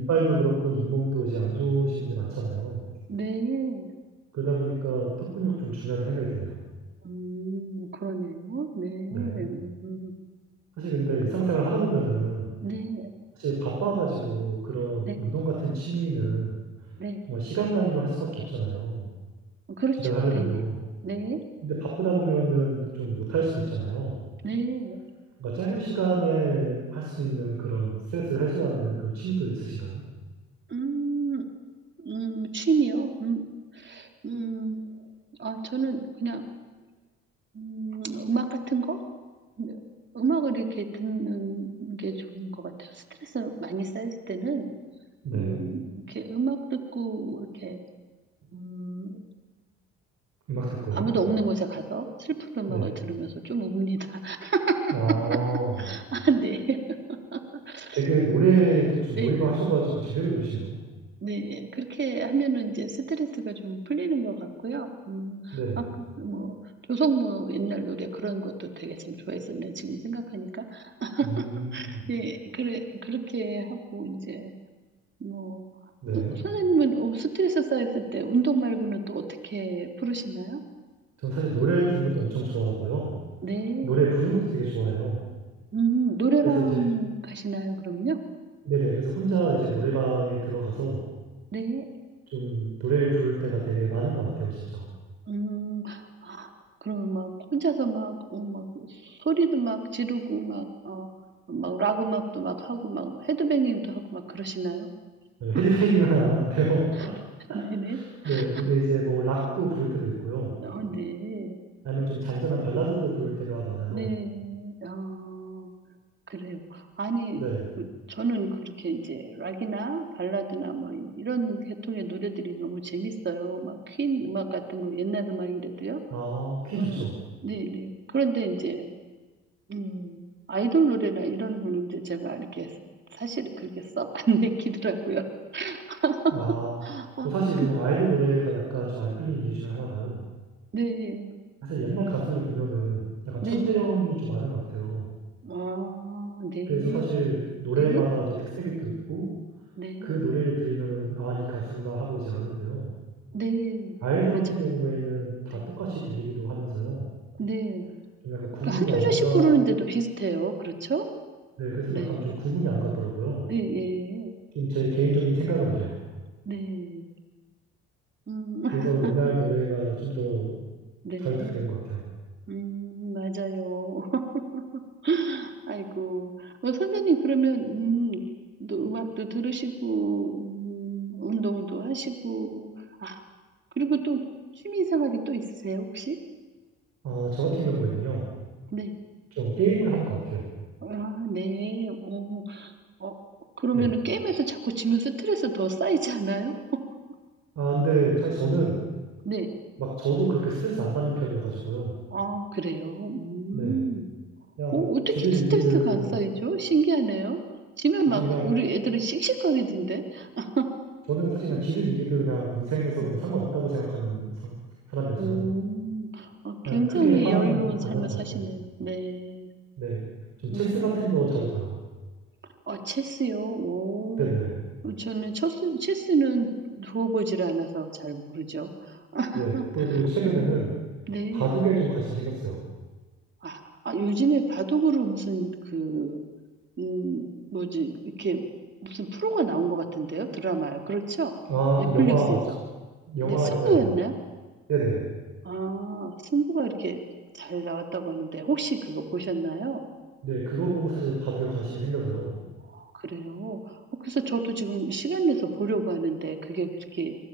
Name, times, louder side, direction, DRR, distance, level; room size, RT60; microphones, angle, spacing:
voice 1, 0.1-2.8 4.3-6.6 9.1-9.5 10.8-12.6 13.3-16.6 17.3-19.1 20.0-20.7 21.6-24.2 25.4-30.0 45.2-45.6 50.5-51.1 52.7-52.9 54.9-55.8 57.9-60.8 65.5-65.9 71.2-72.0 76.0-76.4 81.2-83.2 83.8-85.3 86.4-86.8 88.6-91.1 92.3-94.9 105.4-107.2 107.5-107.6 107.9-110.6 111.8-114.1 117.4-117.6 126.1-127.2 136.3-136.8 137.2-140.3 141.6-145.1 146.7-149.2 150.0-152.9 154.0-157.1 158.2-159.6 161.6-163.5 164.5-166.0 168.7-170.6 171.2-172.1 187.0-188.3 189.4-190.5 193.7-193.9 197.5-198.8 199.8-202.0 203.5-203.8 204.6-204.8 205.2-206.1 208.1-208.5 211.1-214.6 214.9-215.5 216.6-218.4 219.8-220.1 220.4-221.8 224.2-224.6 229.3-230.8 231.3-232.6 241.5-242.4 243.1-243.8 244.7-245.1 250.2-252.4, right 4 dB, 60° right, -2 dB, 6.6 m, -27 dB
voice 2, 3.1-3.9 7.0-10.1 12.6-13.1 15.0-15.2 17.0-17.2 19.8-20.0 20.3-20.6 21.0-21.4 24.4-25.0 30.7-31.4 32.0-33.5 33.7-34.8 35.4-36.4 37.5-39.0 39.6-39.8 40.1-44.7 45.3-47.8 48.5-49.2 50.9-54.8 55.8-56.8 57.3-57.4 57.7-58.3 59.1-59.3 61.2-66.6 66.9-71.5 71.7-74.5 75.2-75.7 76.1-80.6 83.4-84.0 85.7-88.2 91.5-91.8 95.3-96.5 96.8-101.1 101.5-104.9 107.5-108.0 108.2-108.4 110.6-111.6 113.9-115.7 116.3-117.4 117.8-126.0 126.7-127.1 127.4-128.9 129.7-130.2 130.5-132.8 133.1-135.2 135.5-136.3 136.8-137.3 140.7-141.3 143.4-143.9 145.4-147.0 147.7-148.0 149.8-150.2 153.3-154.0 154.3-154.4 155.5-155.8 157.4-158.0 158.6-161.1 161.9-162.3 163.5-164.3 166.5-167.1 168.3-169.3 171.0-171.6 172.5-178.2 178.6-182.7 183.0-183.2 183.8-184.2 184.6-186.2 188.7-189.0 190.8-192.7 193.0-193.1 193.6-196.6 199.2-199.5 202.1-204.1 204.7-207.4 207.8-210.7 211.5-211.6 213.0-213.1 215.2-219.5 220.5-221.1 222.7-224.3 224.8-230.6 231.1-231.5 233.4-236.2 236.8-238.4 238.8-241.3 241.8-242.6 243.3-244.1 245.4-247.0 247.3-249.8 252.7-257.1, right 4 dB, 35° right, 4 dB, 4.0 m, -29 dB
28.5 x 23.5 x 7.5 m, 1.3 s
hypercardioid pair, 60°, 31 cm